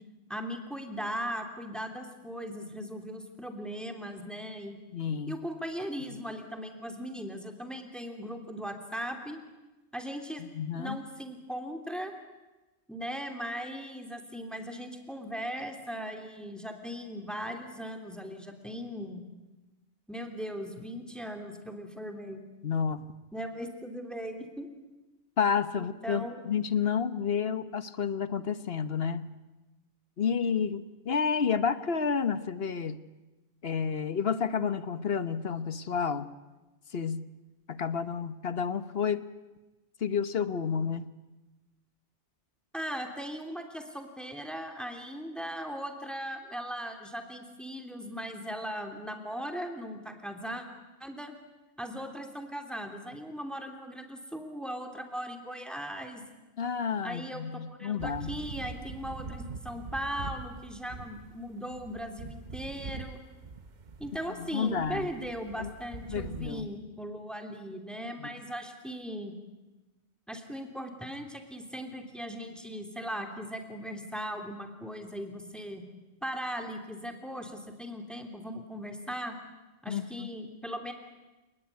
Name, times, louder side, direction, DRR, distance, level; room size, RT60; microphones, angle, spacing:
voice 1, 0.3-4.8 5.3-9.4 9.9-10.4 10.7-12.1 12.9-19.3 20.1-22.5 23.3-24.7 25.7-26.4 42.7-50.6 51.0-51.3 51.8-56.2 57.0-63.2 64.0-69.3 70.3-75.8 76.2-79.4 79.8-80.9, equal, ahead, 5 dB, 3.0 m, -38 dB
voice 2, 4.9-5.4 10.4-11.0 22.6-23.0 25.4-29.3 30.2-33.0 33.6-36.3 36.9-37.2 37.7-39.2 40.0-41.1 56.6-58.3 64.5-65.1 65.6-65.7 66.1-66.7 68.2-68.3 79.9-80.3, left 6 dB, 60° left, 13 dB, 1.3 m, -30 dB
sound 1, 58.0-66.6, right 4 dB, 45° right, 1.2 m, -43 dB
29.5 x 19.5 x 9.6 m, 1.1 s
omnidirectional pair, 1.2 m